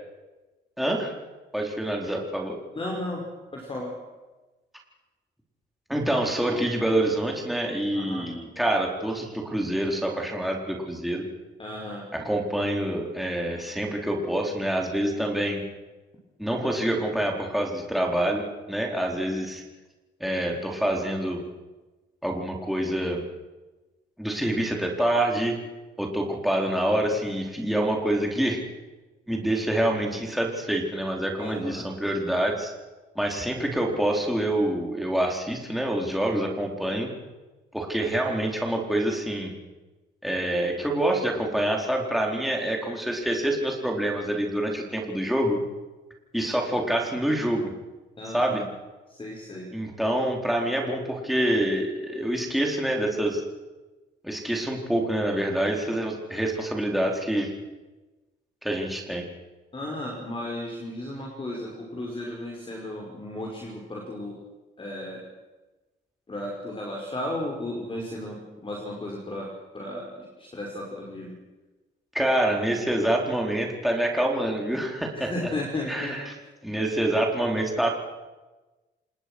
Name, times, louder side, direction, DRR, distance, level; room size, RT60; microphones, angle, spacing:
voice 1, 0.8-1.1 1.5-2.6 5.9-11.2 12.1-15.6 16.4-19.6 20.2-21.4 22.2-23.2 24.2-25.6 26.0-28.6 29.3-32.7 33.2-37.1 37.7-39.5 40.2-45.6 46.3-47.7 48.3-48.6 49.7-53.4 54.2-57.5 58.6-59.3 72.1-75.3 75.9-76.2 76.6-77.9, right 1 dB, ahead, 0 dB, 4.3 m, -26 dB
voice 2, 2.7-3.2 3.5-3.9 7.9-8.3 11.6-12.1 31.4-31.9 48.2-48.7 49.1-49.7 59.7-64.4 64.8-65.2 66.3-69.5 69.7-71.3 75.1-76.2, left 1 dB, 25° left, -2 dB, 5.6 m, -34 dB
28.0 x 19.0 x 6.4 m, 1.2 s
cardioid pair, 90°, 20 cm